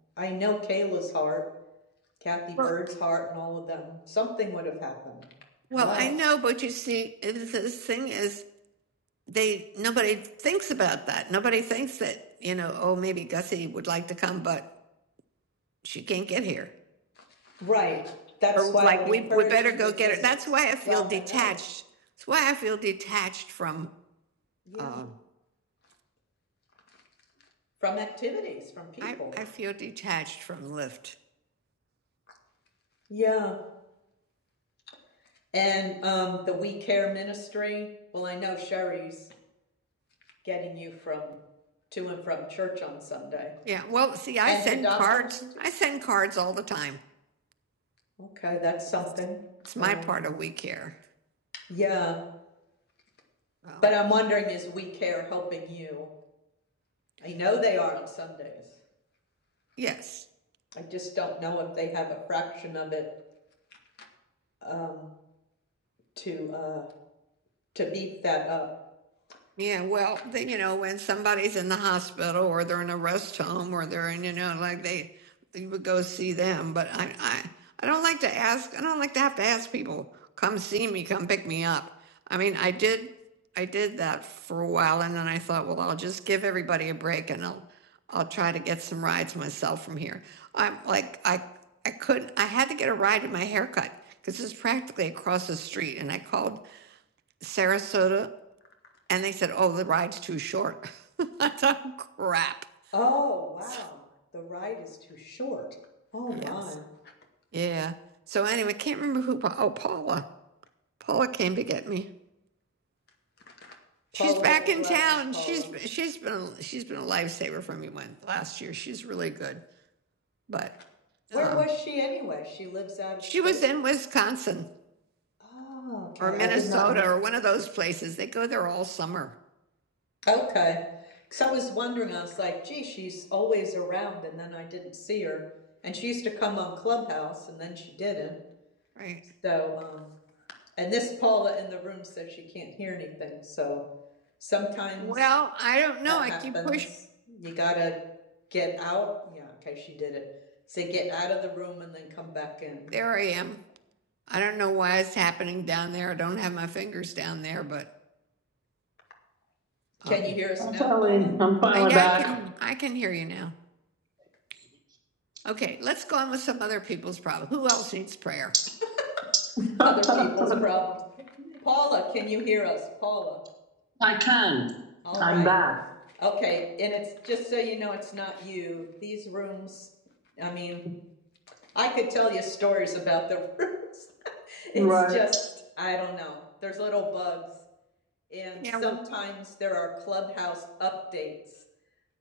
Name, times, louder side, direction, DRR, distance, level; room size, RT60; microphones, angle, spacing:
voice 1, 0.2-1.4 2.2-5.3 5.8-6.1 17.5-18.1 18.4-20.1 20.9-21.5 24.7-25.0 27.8-29.3 33.1-33.6 35.5-37.9 38.1-39.2 40.4-41.4 41.9-43.5 44.5-45.3 48.2-49.4 49.8-50.1 51.5-52.2 53.8-56.1 57.2-58.6 60.7-63.1 64.6-65.1 66.2-66.9 67.8-68.7 69.3-69.4 102.9-104.0 104.3-105.7 106.1-106.8 113.6-113.8 114.1-115.0 115.3-115.7 121.3-123.6 125.4-127.1 130.2-135.4 135.8-138.3 139.4-140.1 140.8-143.8 144.4-145.2 146.1-146.8 147.3-147.9 148.5-150.2 150.7-152.9 160.1-161.3 168.8-169.3 169.8-171.0 171.6-173.4 175.0-175.5 176.2-179.9 180.4-180.8 181.7-183.7 184.0-185.4 185.8-187.4 188.3-191.3, left 2 dB, 50° left, 4 dB, 2.0 m, -29 dB
voice 2, 5.7-8.4 9.3-14.6 15.8-16.7 18.6-21.8 22.3-23.9 24.8-25.1 29.0-31.1 43.7-47.0 49.7-51.0 53.6-53.8 59.8-60.2 69.6-75.1 75.5-77.5 77.8-80.1 80.4-81.8 82.3-83.1 83.5-87.6 88.1-91.4 91.8-93.9 94.2-96.9 97.4-98.3 99.1-102.6 103.7-103.8 106.3-106.5 107.5-108.0 108.3-110.2 111.0-112.1 114.1-119.6 120.5-120.7 121.3-121.6 123.2-124.7 126.2-129.3 139.0-139.2 145.0-146.9 152.9-153.6 154.3-157.9 160.0-160.2 161.7-163.5 165.4-168.5 188.6-189.0, right 6 dB, 50° right, 14 dB, 0.4 m, -28 dB
voice 3, 160.6-162.2 169.8-170.6 171.4-171.5 174.0-174.7 175.2-175.7 184.7-185.2, right 2 dB, 20° right, 2 dB, 1.9 m, -22 dB
13.5 x 9.0 x 6.1 m, 0.90 s
head